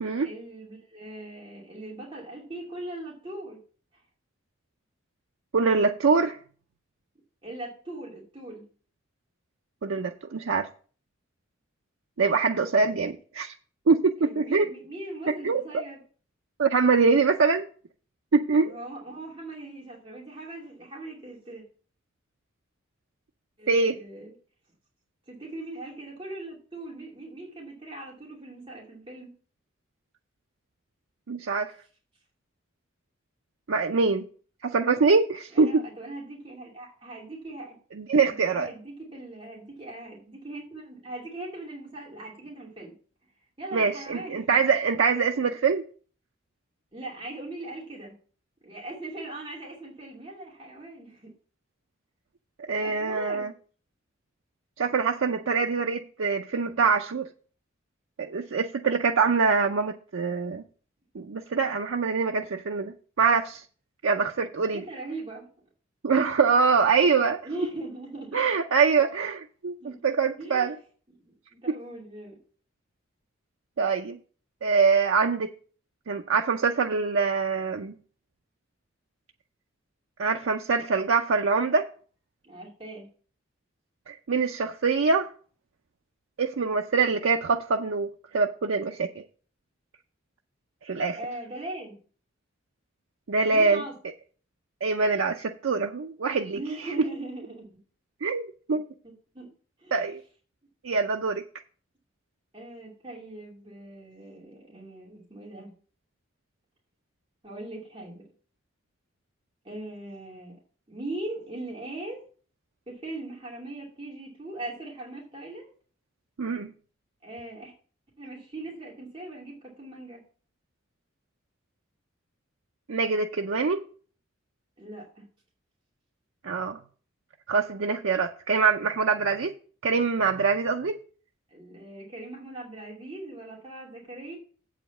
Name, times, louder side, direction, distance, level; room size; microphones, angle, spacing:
voice 1, 0.2-3.6 7.4-8.6 14.2-16.0 18.7-21.6 23.6-24.3 25.3-29.3 35.5-37.8 38.2-42.9 43.6-44.6 46.9-48.1 48.6-51.3 52.8-53.5 64.7-65.5 67.4-68.4 69.8-70.0 70.4-70.7 71.2-72.4 82.4-83.1 91.1-92.0 93.5-93.9 96.5-97.7 99.0-99.5 99.8-100.0 100.9-101.0 102.5-105.7 107.4-108.2 109.6-110.6 110.9-112.3 112.9-115.7 117.2-117.7 118.2-120.2 124.8-125.3 131.5-134.4, right 2 dB, 25° right, 2.7 m, -40 dB
voice 2, 5.5-6.4 9.8-10.7 12.2-13.5 13.9-14.7 15.4-15.6 16.6-17.7 18.3-18.8 23.7-24.0 31.3-31.7 33.7-34.2 34.6-35.8 38.0-38.7 43.7-45.8 52.7-53.5 54.8-57.3 58.2-60.6 61.1-63.6 64.0-64.8 66.0-67.4 68.3-69.8 70.0-70.7 73.8-74.2 74.6-75.5 76.1-77.9 80.2-81.9 84.1-85.3 86.4-89.2 90.8-91.2 93.3-93.8 94.8-96.6 98.2-98.8 99.9-100.2 100.8-101.4 116.4-116.7 122.9-123.8 126.4-126.8 127.5-129.5 129.8-131.0, right 4 dB, 90° right, 0.6 m, -24 dB
8.0 x 5.0 x 7.0 m
head